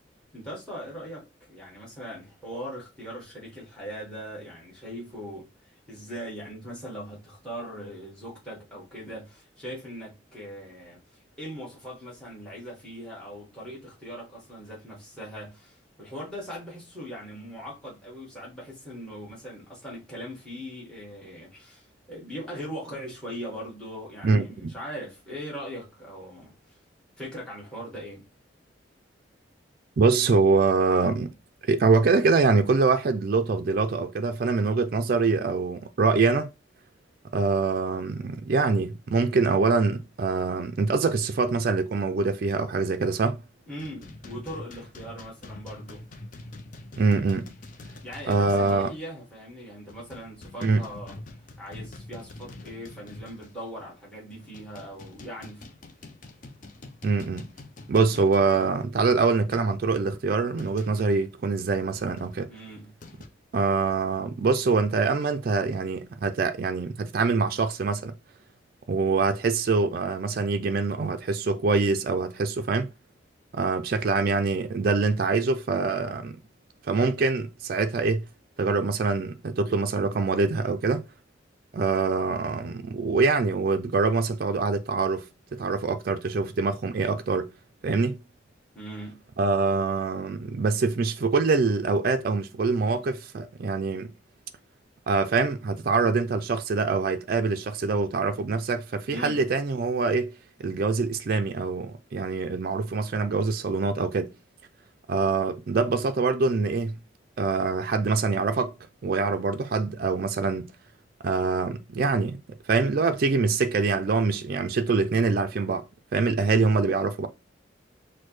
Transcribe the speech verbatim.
انت اصلا ايه رأيك يعني مثلا حوار اختيار شريك الحياة ده، يعني شايفه ازاي؟ يعني انت مثلا لو هتختار زوجتك او كده، شايف انك آه، ايه المواصفات مثلا اللي عايزها فيها او طريقة اختيارك اصلا ذات نفسها؟ الحوار ده ساعات بحسه يعني معقد قوي، وساعات بحس انه مثلا اصلا الكلام فيه آه، بيبقى غير واقعي شوية برضه. يعني مم. مش عارف ايه رأيك او فكرك عن الحوار ده ايه؟ بص هو هو كده كده يعني كل واحد له تفضيلاته او كده، فانا من وجهة نظري او رأيي انا آم، يعني ممكن اولا آم، انت قصدك الصفات مثلا اللي تكون موجودة فيها او حاجة زي كده، صح؟ امم وطرق الاختيار مثلا برضو، امم يعني الناس اللي هي آه، اياها فاهمني. يعني انت مثلا مم. صفاتها عايز فيها صفات ايه، فنسبيا بتدور على الحاجات دي فيها او يعني. امم بص هو تعالى الاول نتكلم عن طرق الاختيار من وجهة نظري تكون ازاي مثلا او كده. امم آه بص هو انت يا اما انت يعني هت يعني هتتعامل مع شخص مثلا وهتحسه آه، مثلا يجي منه او هتحسه كويس او هتحسه فاهم آه، بشكل عام، يعني ده اللي انت عايزه. ف فممكن ساعتها ايه تجرب مثلا تطلب مثلا رقم والدها او كده. آه، ويعني وتجربوا مثلا تقعدوا قعدة تعارف، تتعرفوا اكتر، تشوف دماغهم ايه اكتر، فاهمني؟ امم آه، بس في مش في كل الاوقات او مش في كل المواقف يعني آه، فاهم هتتعرض انت للشخص ده او هيتقابل الشخص ده وتعرفه بنفسك. ففي حل امم تاني وهو ايه الجواز الاسلامي، او يعني المعروف في مصر هنا بجواز الصالونات او كده. آه ده ببساطة برضو إن إيه آه حد مثلا يعرفك ويعرف برضو حد، أو مثلا آه يعني فاهم اللي هو بتيجي من السكة دي، يعني اللي هو مش يعني مش انتوا الاتنين اللي عارفين بعض، فاهم؟ الأهالي هم اللي بيعرفوا بعض.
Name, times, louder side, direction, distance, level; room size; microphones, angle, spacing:
voice 1, 0.3-11.0 11.4-26.8 27.2-28.2 43.7-46.1 48.0-51.2 51.6-55.7 62.5-63.0 88.7-89.2 99.1-99.4, equal, 5° left, 1.6 m, -40 dB
voice 2, 24.2-24.7 30.0-31.3 31.6-36.5 37.3-43.4 47.0-47.5 48.3-48.9 50.6-50.9 57.0-57.5 57.9-62.5 63.5-68.2 68.9-72.9 73.5-76.4 76.8-78.2 78.6-81.0 81.7-85.2 85.5-87.5 87.8-88.2 89.4-94.1 95.1-104.3 105.1-107.0 107.4-108.7 109.0-110.7 111.2-112.4 112.7-115.9 116.1-117.3, right 4 dB, 50° right, 0.4 m, -24 dB
sound 1, 43.8-49.0 49.3-49.5 49.9-53.9 54.3-61.2 61.9-63.3, left 2 dB, 45° left, 0.5 m, -45 dB
6.2 x 2.1 x 3.1 m
head